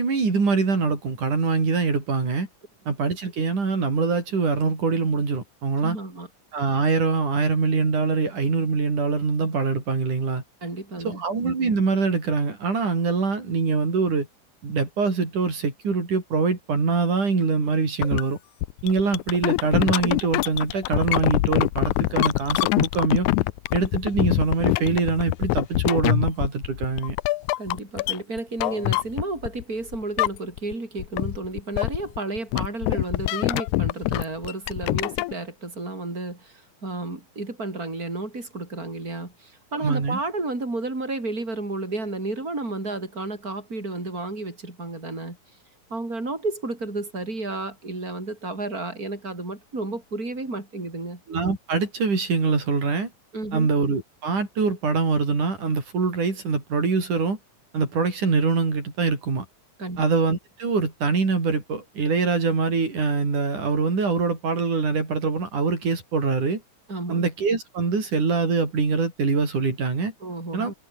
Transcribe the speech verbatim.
மே இது மாரி தான் நடக்கும். கடன் வாங்கி தான் எடுப்பாங்க. நான் படிச்சிருக்கேன். ஏன்னா நம்மளதாச்சும் இருநூறு கோடில முடிஞ்சிரும். அவங்கலாம் ஆமாமா. அ ஆயிரம் ஆயிரம் மில்லியன் டாலர் ஐநூறு மில்லியன் டாலர்ன்னு தான் படம் எடுப்பாங்க இல்லைங்களா? ஸோ கண்டிப்பாங்க. அவங்களுமே இந்த மாரி தான் எடுக்குறாங்க. ஆனா அங்கலாம் நீங்க வந்து ஒரு டெபாசிட்டோ, ஒரு செக்யூரிட்டியோ புரொவைட் பண்ணா தான் இந்த மாரி விஷயங்கள் வரும். இங்கலாம் அப்படி இல்ல. கடன் வாங்கிட்டு ஒருத்தவங்கட்ட கடன் வாங்கிட்டோ, ஒரு படத்துக்கான காச குடுக்காமயோ எடுத்துட்டு நீங்க சொன்ன மாரி ஃபெயிலியர் ஆனா எப்படி தப்பிச்சு ஓடுறதுன்னு தான் பார்த்துட்டு இருக்காங்கங்க. கண்டிப்பா, கண்டிப்பா. எனக்கு நீங்க இந்த சினிமாவ பத்தி பேசும்பொழுது எனக்கு ஒரு கேள்வி கேட்கணும்னு தோணுது. இப்ப நெறைய பழைய பாடல்கள் வந்து ரீமேக் பண்றதுல ஒரு சில மியூசிக் டைரக்டர்ஸ் எல்லாம் வந்து ஆம் இது பண்றாங்க இல்லையா? நோட்டீஸ் குடுக்குறாங்க இல்லையா? ஆனா அந்த ஆமாங்க. பாடல் வந்து முதல் முறை வெளிவரும் பொழுதே அந்த நிறுவனம் வந்து அதுக்கான காப்பீடு வந்து வாங்கி வச்சிருப்பாங்க தானே? அவங்க நோட்டீஸ் குடுக்குறது சரியா? இல்ல வந்து தவறா? எனக்கு அது மட்டும் ரொம்ப புரியவே மாட்டேங்குதுங்க. நான் படிச்ச விஷயங்கள சொல்றேன். ம்ஹ்ம். அந்த ஒரு பாட்டு, ஒரு படம் வருதுன்னா, அந்த ஃபுல் ரைட்ஸ் அந்த புரொடியூசரும், அந்த புரொடக்ஷன் நிறுவனம் கிட்ட தான் இருக்குமா. அத கண்டிப்பா. வந்துட்டு ஒரு தனிநபர் இப்போ இளையராஜா மாரி அ இந்த அவரு வந்து அவரோட பாடல்கள் நெறைய படத்துல போனா, அவரு கேஸ் போடுறாரு. அந்த ஆமாங்க. கேஸ் வந்து செல்லாது அப்படிங்கிறத தெளிவா சொல்லிட்டாங்க. ஏன்னா ஓஹோ!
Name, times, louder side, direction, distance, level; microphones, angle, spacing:
voice 1, 0.0-2.5 2.9-6.0 6.5-10.4 11.0-14.3 14.6-18.4 18.8-23.3 23.7-27.2 39.8-40.2 51.3-53.1 53.5-57.4 57.7-59.5 60.0-66.6 67.1-70.1 70.5-70.7, right 4 dB, 85° right, 7.2 m, -24 dB
voice 2, 5.8-6.3 10.6-11.2 27.6-45.4 45.9-51.2 53.3-53.7 59.8-60.0 66.9-67.2 70.2-70.7, right 2 dB, 25° right, 7.5 m, -32 dB
sound 1, 18.0-18.2 18.6-29.6 29.9-30.7 31.0-35.3, left 18 dB, 85° left, 2.1 m, -24 dB
omnidirectional pair, 3.5 m